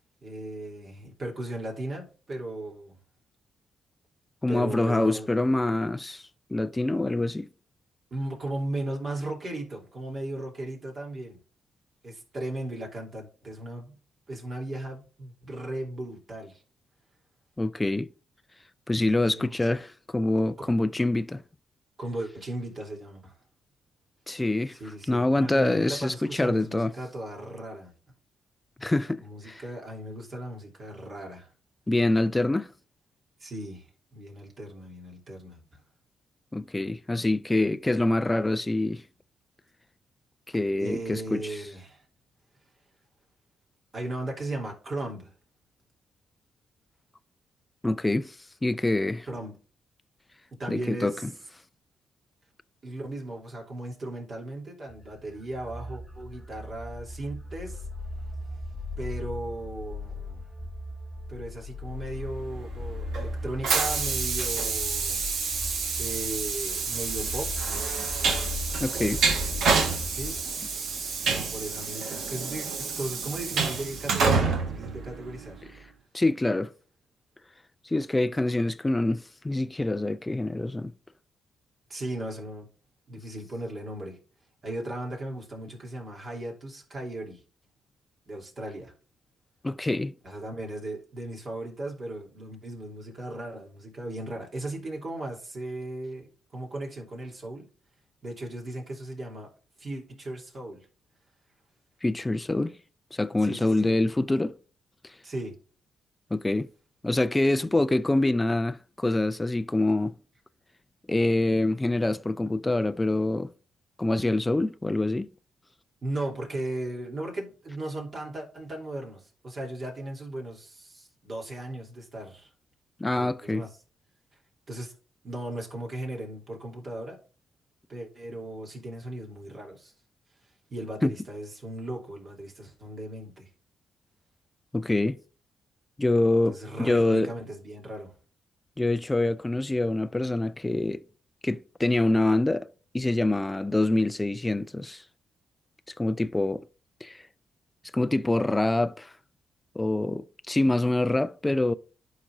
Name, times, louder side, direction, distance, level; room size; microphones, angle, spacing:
voice 1, 0.2-3.0 4.5-5.3 8.1-11.4 12.0-13.9 14.3-16.6 19.3-19.8 20.7-20.8 22.0-23.3 24.7-27.9 29.2-31.5 33.4-33.9 34.1-35.6 40.8-42.0 43.9-45.3 49.3-49.6 50.6-51.2 52.8-57.8 59.0-60.4 61.3-65.3 66.0-67.5 70.0-70.4 71.3-75.7 81.9-82.7 83.1-84.2 84.6-87.4 88.3-88.9 90.2-97.7 98.2-99.5 99.8-100.9 103.4-104.0 105.2-105.6 116.0-122.5 123.1-123.7 124.7-124.9 125.2-127.2 127.9-129.9 130.7-133.5 136.5-138.1, right 1 dB, 50° right, 2.9 m, -36 dB
voice 2, 4.4-7.5 17.6-18.1 18.9-21.4 24.3-24.8 25.1-26.9 28.8-29.6 31.9-32.7 36.5-39.0 40.5-41.6 47.8-48.4 48.6-49.3 50.7-51.1 68.8-69.2 76.1-76.7 77.8-80.9 89.6-90.1 102.0-102.8 103.1-104.5 106.3-106.7 107.0-110.1 111.1-113.5 114.0-115.3 123.0-123.6 131.0-131.1 134.7-135.2 136.0-137.3 138.8-141.0 141.4-142.7 142.9-145.0 146.0-146.6 147.0-147.2 147.9-149.1 149.8-151.7, left 2 dB, 20° left, 0.4 m, -25 dB
sound 1, 54.9-70.5, left 1 dB, 15° right, 2.7 m, -38 dB
Train, 62.5-75.7, right 5 dB, 75° right, 1.3 m, -28 dB
11.5 x 4.2 x 2.5 m
supercardioid pair, 60°, 0 cm